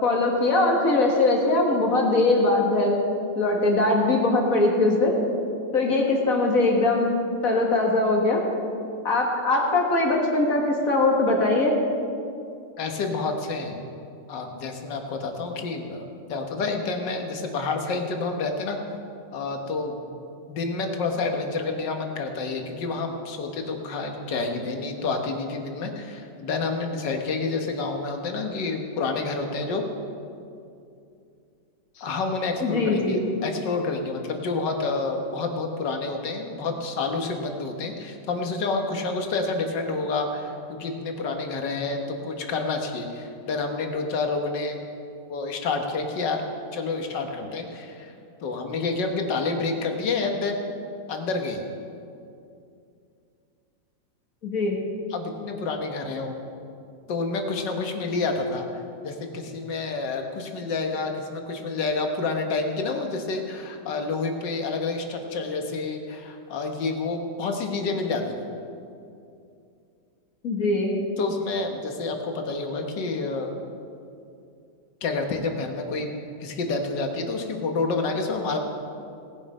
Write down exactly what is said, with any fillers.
Follow किया, और फिर वैसे वैसे हम बहुत देर बाद घर लौटे। डांट भी बहुत पड़ी थी उस दिन। तो ये किस्सा मुझे एकदम तरोताजा हो गया। आप आपका कोई बचपन का किस्सा हो तो बताइए। ऐसे बहुत से हैं। अ, जैसे मैं आपको बताता हूँ कि अ, क्या होता था एक टाइम में, जैसे बाहर साइड जब हम रहते ना, अ, तो दिन में थोड़ा सा एडवेंचर करने का मन करता ही है, क्योंकि वहाँ सोते तो खा क्या ही नहीं, नींद तो आती नहीं थी दिन में। देन हमने डिसाइड किया कि जैसे गाँव में होते हैं ना कि पुराने घर होते हैं जो, हम उन्हें एक्सप्लोर जी करेंगे। जी। एक्सप्लोर करेंगे मतलब जो बहुत अ, बहुत बहुत पुराने होते हैं, बहुत सालों से बंद होते हैं। तो हमने सोचा वहाँ कुछ ना कुछ तो ऐसा डिफरेंट होगा, क्योंकि इतने पुराने घर हैं तो कुछ करना चाहिए। देन हमने दो चार लोगों ने वो स्टार्ट किया कि यार चलो स्टार्ट करते हैं। तो हमने क्या किया, उनके ताले ब्रेक कर दिए एंड देन अंदर गए। जी अब इतने पुराने घर हैं वो, तो उनमें कुछ ना कुछ मिल ही आता था। जैसे किसी में अ, कुछ मिल जाएगा, किसी में कुछ मिल जाएगा पुराने टाइम के ना, वो जैसे अ, लोहे पे अलग अलग स्ट्रक्चर, जैसे अ, ये वो बहुत सी चीजें मिल जाती हैं। जी। तो उसमें जैसे आपको पता ही होगा कि अ, क्या करते हैं जब घर में कोई किसी की डेथ हो जाती है तो उसकी फोटो वोटो बना के उसमें माला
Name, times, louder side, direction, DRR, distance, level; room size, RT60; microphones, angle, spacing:
voice 1, 0.0-2.9 3.4-5.2 5.7-7.1 7.4-8.4 9.0-11.7 32.6-33.2 54.4-54.8 70.4-70.9, left 2 dB, 50° left, 0 dB, 2.0 m, -21 dB
voice 2, 12.8-13.8 14.3-18.8 19.3-20.0 20.5-29.8 32.0-44.8 45.3-46.4 46.7-48.1 48.4-50.7 51.1-51.6 55.1-56.4 57.1-68.5 71.2-73.5 75.0-76.2 76.4-78.6, left 3 dB, 85° left, 4 dB, 1.9 m, -29 dB
18.5 x 7.3 x 5.4 m, 2.5 s
omnidirectional pair, 1.9 m